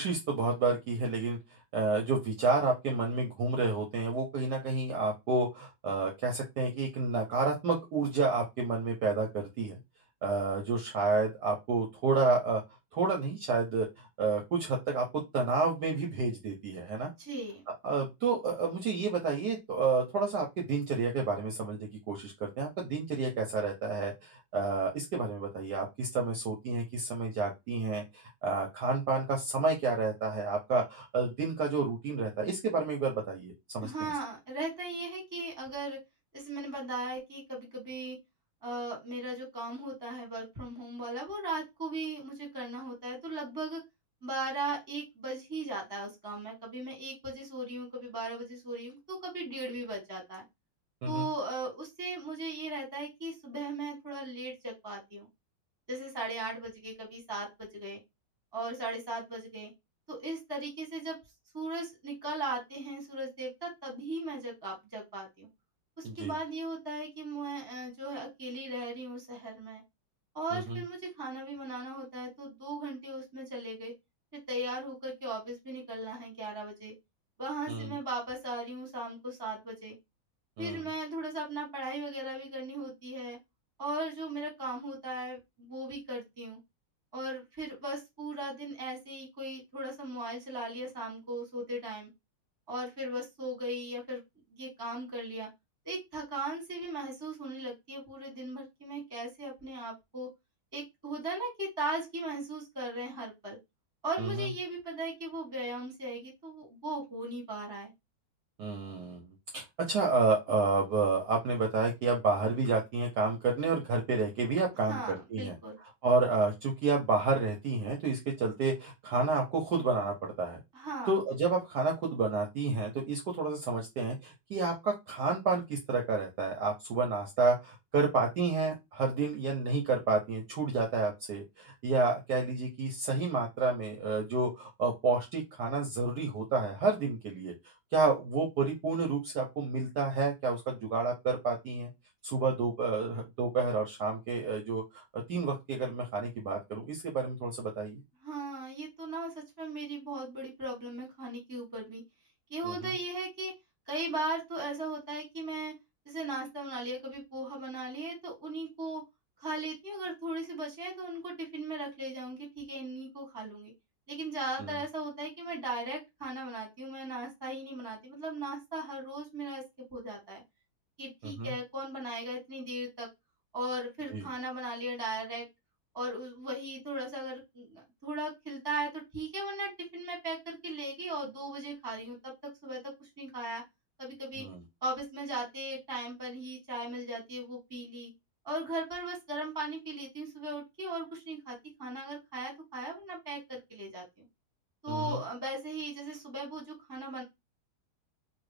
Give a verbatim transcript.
कोशिश तो बहुत बार की है लेकिन अ, जो विचार आपके मन में घूम रहे होते हैं वो कहीं न कहीं आपको अ, कह सकते हैं कि एक नकारात्मक ऊर्जा आपके मन में पैदा करती है। अ, जो शायद आपको थोड़ा अ, थोड़ा नहीं शायद अ, कुछ हद तक आपको तनाव में भी भेज देती है, है ना? जी। अ अ, तो अ अ, मुझे ये बताइए तो अ, थोड़ा-सा आपके दिनचर्या के बारे में समझने की कोशिश करते हैं। आपका दिनचर्या कैसा रहता है? अ, इसके बारे में बताइए। आप किस समय सोती हैं, किस समय जागती हैं? अ, खान-पान का समय क्या रहता है? आपका अ, दिन का जो रूटीन रहता है, इसके बारे में एक बार बताइए, समझते हैं इसको। हाँ, रहता ये है कि अगर जैसे मैंने बताया कि कभी-कभी अ, मेरा जो काम होता है वर्क फ्रॉम होम वाला वो रात को भी मुझे करना होता है, तो लगभग बारह एक बज ही जाता है उस काम में। कभी मैं एक बजे सो रही हूँ, कभी बारह बजे सो रही हूँ, तो कभी डेढ़ भी बज जाता है। हुँ, हुँ। तो अ, उससे मुझे ये रहता है कि सुबह मैं थोड़ा लेट जग पाती हूँ। जैसे साढ़े आठ बज गए, कभी सात बज गए और साढ़े सात बज गए। तो इस तरीके से जब सूरज निकल आते हैं, सूरज देवता, तभी मैं जग आप जग पाती हूँ। उसके जी। बाद ये होता है कि मैं अ, जो है अकेली रह रही हूँ शहर में हुँ, और हुँ। फिर मुझे खाना भी बनाना होता है, तो दो घंटे उसमें चले गए। फिर तैयार होकर के ऑफ़िस भी निकलना है ग्यारह बजे। वहाँ से हुँ, मैं वापस आ रही हूँ शाम को सात बजे। फिर हुँ, मैं थोड़ा-सा अपना पढ़ाई वगैरह भी करनी होती है और जो मेरा काम होता है वो भी करती हूँ। और फिर बस पूरा दिन ऐसे ही कोई थोड़ा-सा मोबाइल चला लिया शाम को सोते टाइम और फिर बस सो गई या फिर ये काम कर लिया। तो एक थकान सी भी महसूस होने लगती है पूरे दिन भर कि मैं कैसे अपने आप को एक होता है ना कि ताज़गी महसूस कर रहे हैं हर पल। और हुँ, मुझे हुँ। ये भी पता है कि वो व्यायाम से आएगी, तो वो वो हो नहीं पा रहा है। हुँ। अच्छा अ अ, ब आपने बताया कि आप बाहर भी जाती हैं काम करने और घर पे रह के भी आप काम हाँ, करती हैं। बिल्कुल। और अ, चूँकि आप बाहर रहती हैं तो इसके चलते खाना आपको खुद बनाना पड़ता है। हाँ। तो जब आप खाना खुद बनाती हैं तो इसको थोड़ा-सा समझते हैं कि आपका खान-पान किस तरह का रहता है? आप सुबह नाश्ता कर पाती हैं हर दिन या नहीं कर पाती हैं, छूट जाता है आपसे? या कह लीजिए कि सही मात्रा में अ, जो अ, पौष्टिक खाना ज़रूरी होता है हर दिन के लिए, क्या वो परिपूर्ण रूप से आपको मिलता है? क्या उसका जुगाड़ आप कर पाती हैं? सुबह, दोप अ, दोपहर और शाम के अ, जो अ, तीन वक़्त की अगर मैं खाने की बात करूँ, इसके बारे में थोड़ा-सा बताइए? हाँ, ये तो ना सच में मेरी बहुत बड़ी प्रॉब्लम है खाने के ऊपर भी, कि हुँ, होता हुँ। ये है कि कई बार तो ऐसा होता है कि मैं जैसे नाश्ता बना लिया, कभी पोहा बना लिए तो उन्हीं को खा लेती हूँ, अगर थोड़े-से बचे हैं तो उनको टिफ़िन में रख ले जाऊँगी, ठीक है इन्हीं को खा लूँगी। लेकिन ज़्यादातर हुँ, ऐसा होता है कि मैं डायरेक्ट खाना बनाती हूँ, मैं नाश्ता ही नहीं बनाती, मतलब नाश्ता हर रोज़ मेरा स्किप हो जाता है। कि हुँ, ठीक हुँ। है, कौन बनाएगा इतनी देर तक और फिर जी। खाना बना लिया डायरेक्ट और उ वही थोड़ा-सा अगर उम, थोड़ा खिलता है तो ठीक है, वरना टिफ़िन में पैक करके ले गई और दो बजे खा रही हूँ, तब तक सुबह तक कुछ नहीं खाया। कभी-कभी हुँ, ऑफ़िस में जाते टाइम पर ही चाय मिल जाती है, वो पी ली और घर पर बस गर्म पानी पी लेती हूँ सुबह उठ के और कुछ नहीं खाती। खाना अगर खाया तो खाया, वरना पैक करके ले जाती हूँ। हुँ, तो हुँ। अ, वैसे ही जैसे सुबह वो जो खाना बन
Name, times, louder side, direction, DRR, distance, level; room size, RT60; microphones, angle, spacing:
voice 1, 0.0-1.4 1.7-9.8 10.2-12.6 12.9-13.9 14.2-17.1 17.7-34.1 51.0-51.2 66.0-66.3 70.5-70.8 77.7-77.9 80.6-80.8 104.2-104.5 108.6-115.5 116.0-120.6 121.1-137.5 137.9-141.9 142.2-148.0 152.6-152.9 164.6-164.7 171.2-171.5 174.1-174.2 184.4-184.6 194.9-195.2, right 4 dB, 70° right, 2 dB, 1.0 m, -30 dB
voice 2, 17.2-17.6 33.8-36.0 36.3-38.2 38.6-43.8 44.2-50.4 51.0-55.3 55.9-58.0 58.5-59.7 60.1-61.2 61.5-65.5 66.0-69.8 70.3-73.9 74.3-76.9 77.4-79.9 80.6-83.4 83.8-86.6 87.1-92.1 92.7-94.2 94.5-95.5 95.8-100.3 100.7-103.6 104.0-107.9 114.9-115.8 120.7-121.1 148.2-152.0 152.5-153.5 153.9-155.7 156.0-159.0 159.4-163.7 164.1-169.6 169.9-170.4 171.0-173.1 173.5-175.4 175.9-183.6 184.0-184.5 184.8-188.1 188.4-194.2 194.8-197.2, right 2 dB, 15° right, 0 dB, 1.0 m, -38 dB
3.0 x 2.5 x 3.1 m, 0.20 s
omnidirectional pair, 2.2 m